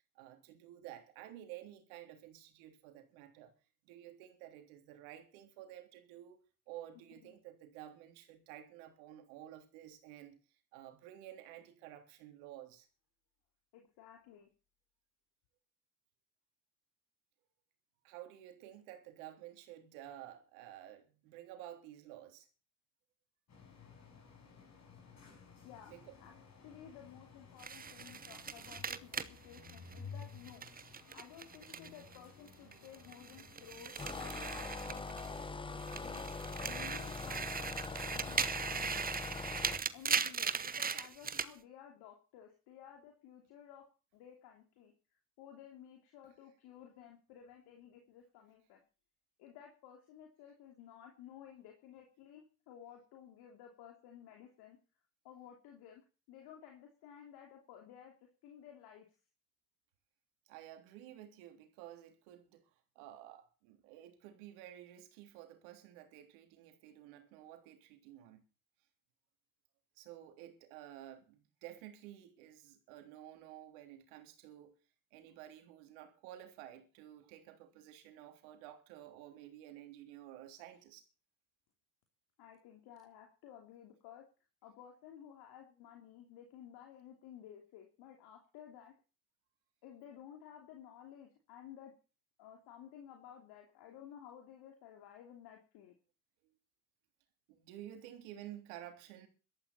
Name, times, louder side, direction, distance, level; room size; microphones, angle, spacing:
voice 1, 0.1-3.5 3.8-6.4 6.7-12.9 18.0-22.5 25.9-26.1 60.5-68.4 69.9-74.8 75.1-81.0 97.5-99.3, right 12 dB, 70° right, 3.3 m, -52 dB
voice 2, 13.7-14.5 25.6-25.9 26.2-26.3 26.6-30.6 31.1-36.2 36.6-39.2 39.9-43.8 44.1-44.9 45.4-48.8 49.4-54.8 55.2-59.1 82.4-84.2 84.6-88.9 89.8-91.9 92.4-95.9, left 9 dB, 60° left, 3.0 m, -55 dB
sound 1, 23.5-34.3, left 5 dB, 40° left, 6.6 m, -55 dB
sound 2, 27.6-32.2 32.5-35.4 35.8-41.5, right 6 dB, 20° right, 1.0 m, -39 dB
sound 3, 34.0-39.8, left 4 dB, 10° left, 0.8 m, -42 dB
17.5 x 13.0 x 4.3 m
hypercardioid pair, 75°, 43 cm